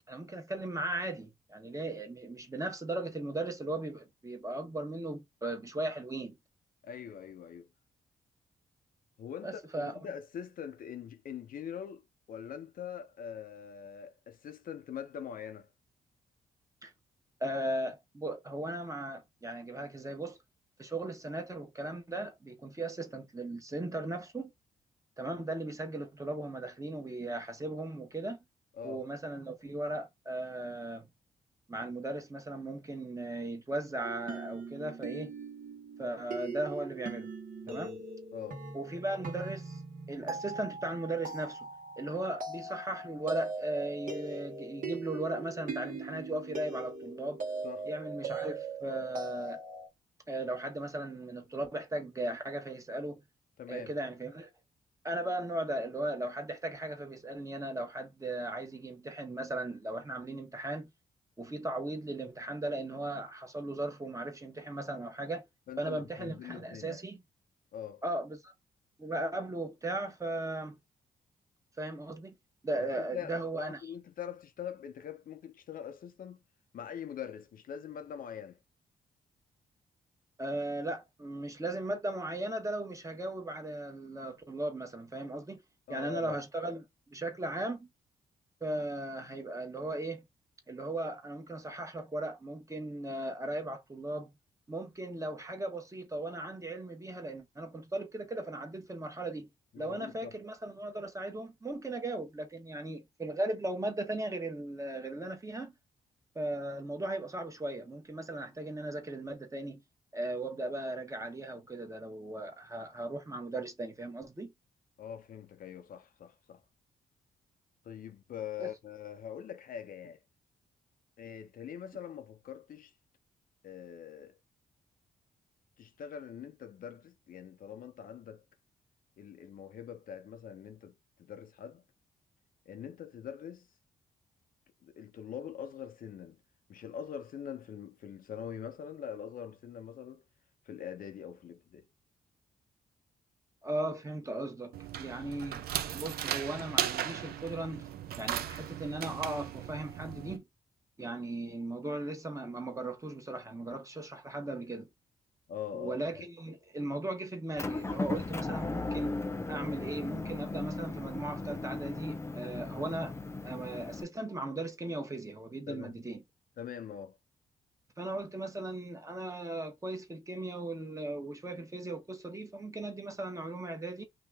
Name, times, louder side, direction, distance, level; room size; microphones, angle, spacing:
voice 1, 0.1-6.3 9.4-10.0 16.8-16.9 17.4-20.4 20.8-24.5 25.2-28.4 28.8-31.1 31.7-35.3 36.0-37.3 37.7-37.9 38.7-39.8 40.1-41.7 42.0-47.4 47.9-49.6 50.3-53.2 53.7-54.5 55.0-60.9 61.4-65.4 65.8-67.2 68.0-68.5 69.0-70.8 71.8-72.3 72.6-73.8 80.4-85.6 85.9-87.9 88.6-90.3 90.7-94.3 94.7-99.5 99.8-105.7 106.3-109.8 110.1-114.5 118.6-118.7 143.6-145.7 145.9-147.9 148.2-150.4 151.0-154.9 155.7-159.2 159.5-163.1 163.4-166.2 168.0-174.0, right 1 dB, 20° right, 1.0 m, -37 dB
voice 2, 6.8-7.7 9.2-15.7 28.8-29.0 37.6-38.0 38.3-38.6 47.6-47.9 53.6-53.9 65.7-67.0 67.7-68.0 73.0-76.4 76.7-78.6 85.9-86.4 99.7-100.3 115.0-116.6 117.8-120.2 121.2-122.9 123.6-124.4 125.8-128.4 129.2-131.8 132.7-133.7 134.8-136.4 136.7-140.2 140.7-141.9 155.5-156.0 165.7-166.0 166.6-167.2, left 8 dB, 60° left, 0.6 m, -43 dB
sound 1, 34.0-49.9, right 3 dB, 60° right, 1.2 m, -41 dB
sound 2, 144.7-150.4, right 11 dB, 75° right, 0.4 m, -36 dB
Motor vehicle (road) / Engine, 157.6-164.0, left 3 dB, 15° left, 0.5 m, -37 dB
2.7 x 2.4 x 3.4 m
cardioid pair, 70°, 16 cm